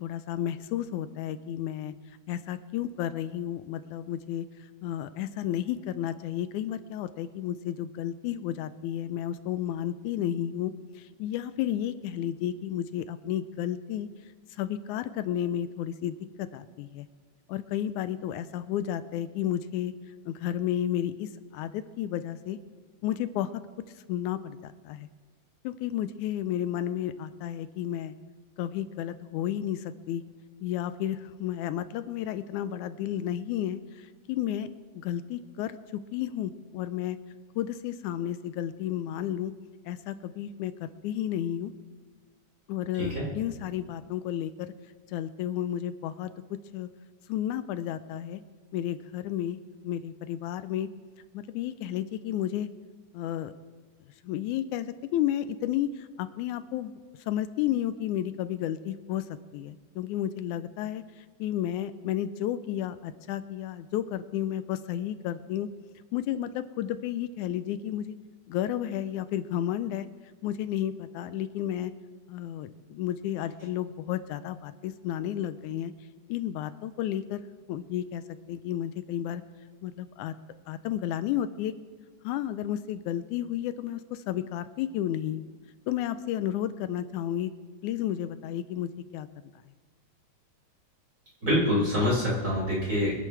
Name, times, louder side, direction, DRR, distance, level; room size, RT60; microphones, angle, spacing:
voice 1, 0.0-1.9 2.3-4.5 4.8-14.1 14.5-17.1 17.5-19.9 20.3-22.6 23.0-23.6 24.1-25.1 25.6-28.1 28.6-30.2 30.6-34.7 35.0-37.2 37.6-39.5 39.9-41.7 42.7-44.7 45.1-46.9 47.3-48.4 48.7-49.6 49.8-50.9 51.3-52.7 53.1-53.5 54.2-56.9 57.3-59.3 59.5-65.7 66.1-68.2 68.5-70.1 70.4-71.9 72.3-75.9 76.3-77.4 77.7-78.2 78.5-79.4 79.8-80.3 80.7-81.7 82.2-85.5 85.9-87.5 87.8-89.3, left 11 dB, 80° left, 13 dB, 1.9 m, -32 dB
voice 2, 91.4-93.1, left 1 dB, 30° right, -5 dB, 5.2 m, -25 dB
24.5 x 11.0 x 3.3 m, 1.5 s
omnidirectional pair, 3.6 m